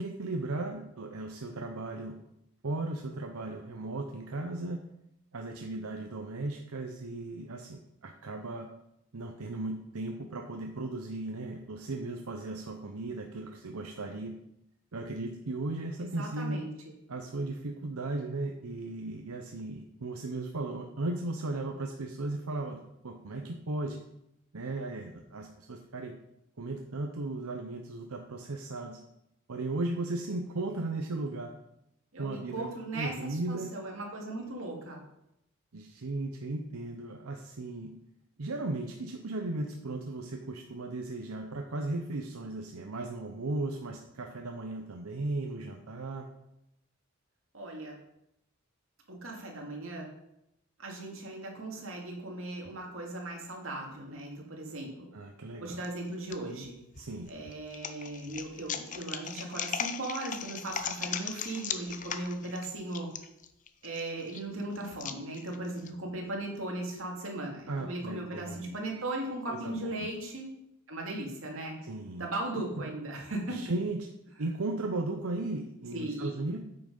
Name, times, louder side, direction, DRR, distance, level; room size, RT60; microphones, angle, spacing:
voice 1, 0.0-2.1 2.6-4.8 5.3-8.7 9.1-14.3 14.9-16.7 17.1-22.8 23.0-24.0 24.5-26.1 26.6-29.0 29.5-31.5 32.2-32.7 32.9-33.8 35.7-37.9 38.4-46.3 55.1-55.8 57.0-57.3 67.7-68.8 69.5-70.1 71.8-72.3 72.8-73.0 73.5-74.1 74.4-76.6, right 2 dB, 90° right, 3 dB, 0.8 m, -36 dB
voice 2, 16.0-16.9 32.1-35.0 47.5-48.0 49.1-50.1 50.8-55.1 55.6-56.8 57.3-63.1 63.8-70.5 70.9-71.8 72.2-73.6 75.9-76.3, right 2 dB, 70° right, -1 dB, 2.3 m, -38 dB
sound 1, 55.8-56.4 56.9-65.9, left 7 dB, 35° left, 0.6 m, -38 dB
8.7 x 5.9 x 5.3 m, 0.83 s
head